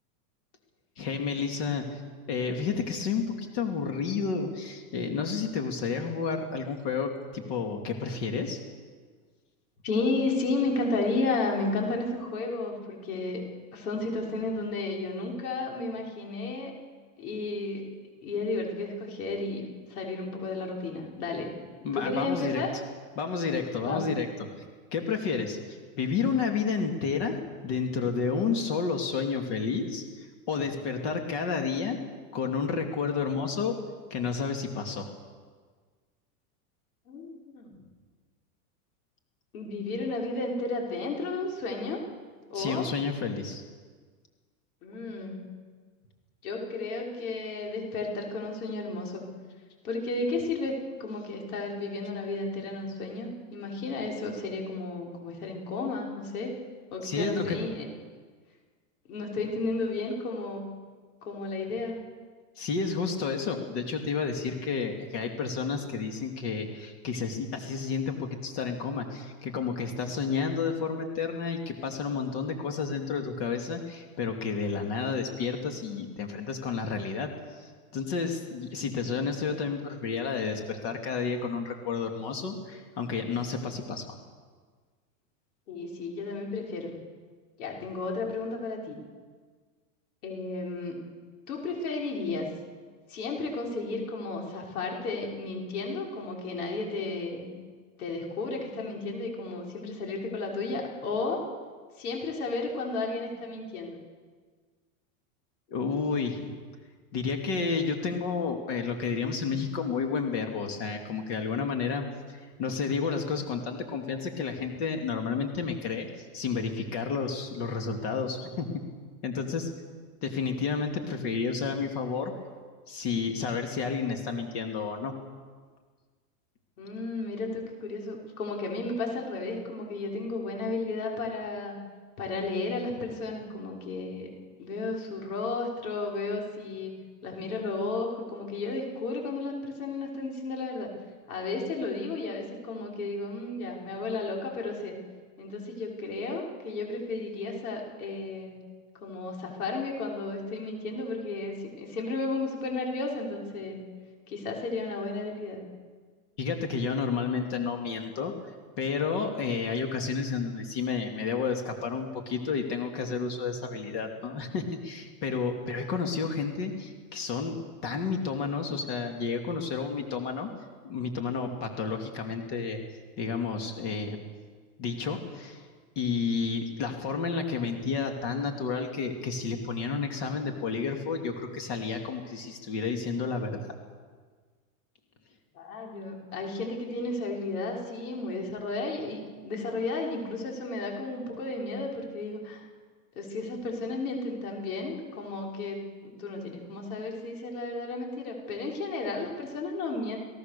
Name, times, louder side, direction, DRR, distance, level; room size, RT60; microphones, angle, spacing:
voice 1, 1.0-8.6 21.8-22.6 23.2-24.3 24.9-32.0 32.3-33.8 34.1-35.1 42.5-43.6 57.0-57.6 62.6-84.1 105.7-106.5 107.1-118.7 119.2-119.7 120.2-122.3 122.9-125.1 156.4-158.3 158.8-167.6 167.8-170.5 170.8-172.8 173.2-174.2 174.8-175.7 176.0-183.7, left 5 dB, 40° left, 4 dB, 2.6 m, -31 dB
voice 2, 9.8-13.4 13.7-16.7 17.2-17.9 18.2-21.5 21.9-22.7 23.8-24.1 37.1-37.7 39.5-42.0 42.5-42.9 44.8-45.4 46.4-49.2 49.8-56.6 56.9-57.9 59.1-60.6 61.2-62.0 85.7-86.9 87.6-89.0 90.2-91.0 91.5-92.5 93.1-97.5 98.0-101.4 102.0-104.0 126.8-131.8 132.2-134.3 134.6-136.9 137.2-140.9 141.3-145.0 145.4-148.6 149.0-153.8 154.3-155.6 165.9-166.1 185.5-192.6 193.2-200.2, left 3 dB, 70° left, 0 dB, 5.8 m, -33 dB
29.0 x 18.5 x 6.8 m, 1.5 s
supercardioid pair, 170°, 45 cm